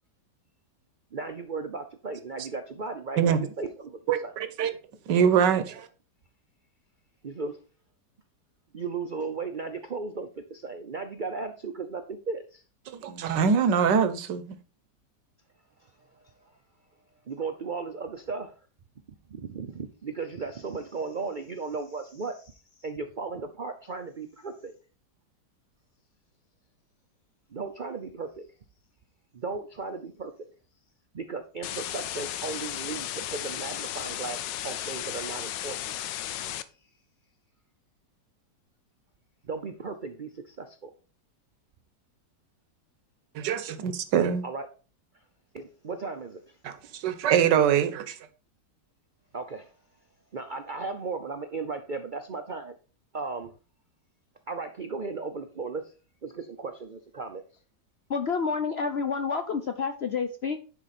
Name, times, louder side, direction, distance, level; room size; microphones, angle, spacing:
voice 1, 1.1-4.3 7.2-7.5 8.7-12.6 17.3-18.5 19.3-22.5 22.8-24.7 27.5-28.5 29.3-30.5 31.1-35.8 39.4-40.9 44.4-44.7 45.5-46.4 49.3-49.7 50.3-52.7 53.1-53.5 54.5-55.8 56.2-57.4, right 4 dB, 65° right, 0.4 m, -36 dB
voice 2, 4.1-4.7 5.1-5.7 12.9-14.6 43.3-44.4 46.6-46.7 47.0-48.2, right 7 dB, 80° right, 1.5 m, -23 dB
sound 1, 31.6-36.6, left 12 dB, 90° left, 1.3 m, -34 dB
voice 3, 58.1-60.6, left 5 dB, 70° left, 0.6 m, -29 dB
10.5 x 4.7 x 4.2 m
omnidirectional pair, 1.9 m